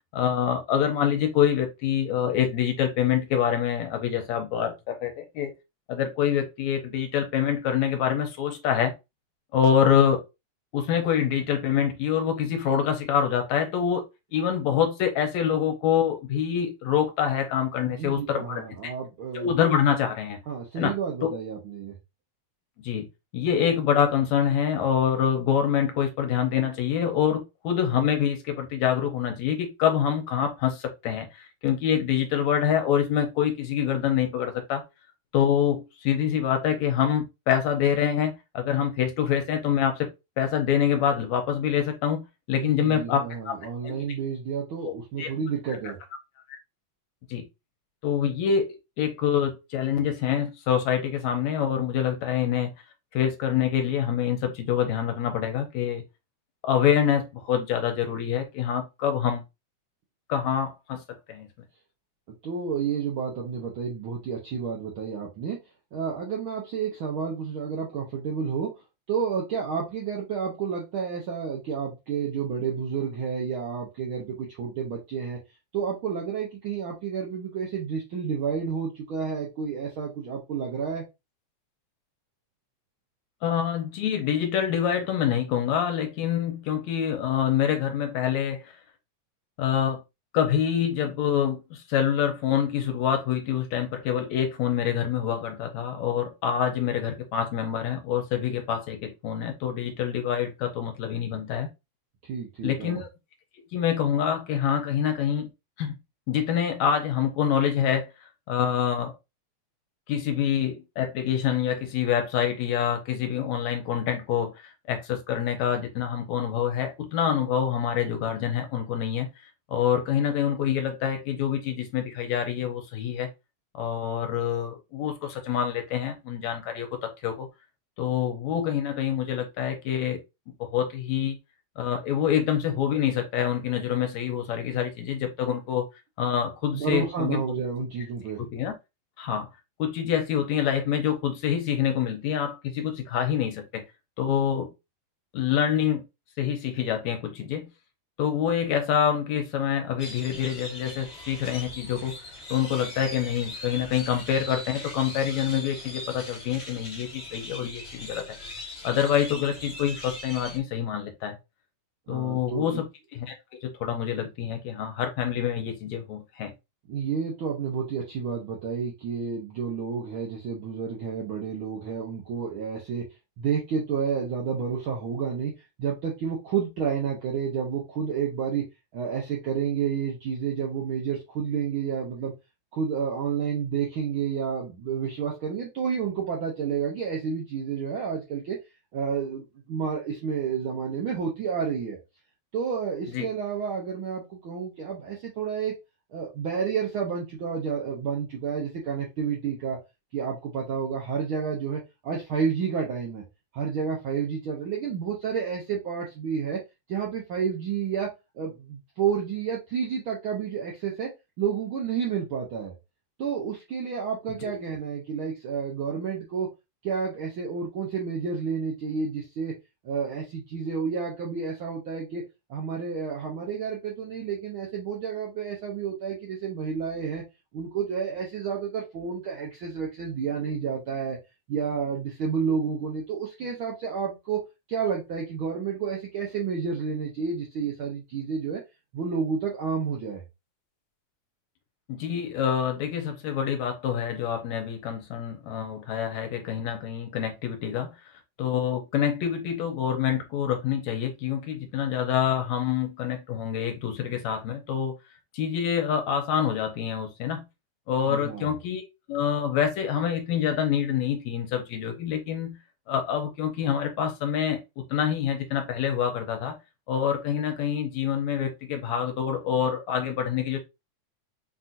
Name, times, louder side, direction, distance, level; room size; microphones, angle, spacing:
voice 1, 0.1-5.5 5.9-8.9 9.5-10.2 10.7-14.0 14.3-18.6 19.3-20.4 20.8-20.9 21.2-21.4 22.8-23.1 23.3-34.8 35.3-40.1 40.4-43.9 44.8-45.3 46.5-46.6 47.3-47.5 48.0-52.7 53.1-56.0 56.6-59.4 60.3-61.0 61.3-61.5 83.4-88.7 89.6-90.0 90.3-101.7 102.6-103.1 103.7-105.5 105.8-106.0 106.3-108.1 108.5-109.1 110.1-119.3 119.7-123.3 123.8-127.5 128.0-130.2 130.6-131.4 131.8-135.8 136.2-137.4 138.4-138.7 139.2-139.5 139.8-143.8 144.2-144.7 145.3-146.0 146.4-147.7 148.2-152.2 152.5-158.4 158.8-161.4 162.1-162.9 163.1-163.3 163.6-166.5 193.1-193.3 214.3-214.5 241.9-247.9 248.4-254.9 255.3-257.4 257.9-262.6 262.9-266.6 266.9-270.6, left 9 dB, 75° left, 2.0 m, -26 dB
voice 2, 17.8-19.6 20.5-21.9 42.5-46.0 62.4-65.6 65.9-68.8 69.1-75.4 75.7-81.0 102.2-103.0 136.7-138.4 162.1-162.8 166.9-173.1 173.4-175.5 175.8-178.7 178.9-182.3 182.7-188.6 188.9-192.0 192.5-195.7 196.1-199.8 200.1-203.2 203.5-206.6 206.9-211.1 211.4-212.7 213.2-216.5 216.8-219.5 219.8-222.2 222.5-227.2 227.5-231.2 231.5-234.4 234.7-238.6 238.9-240.2 258.1-258.6, right 6 dB, 70° right, 1.2 m, -30 dB
sound 1, 150.0-160.6, left 2 dB, 30° left, 1.3 m, -40 dB
5.9 x 2.8 x 2.5 m
omnidirectional pair, 3.4 m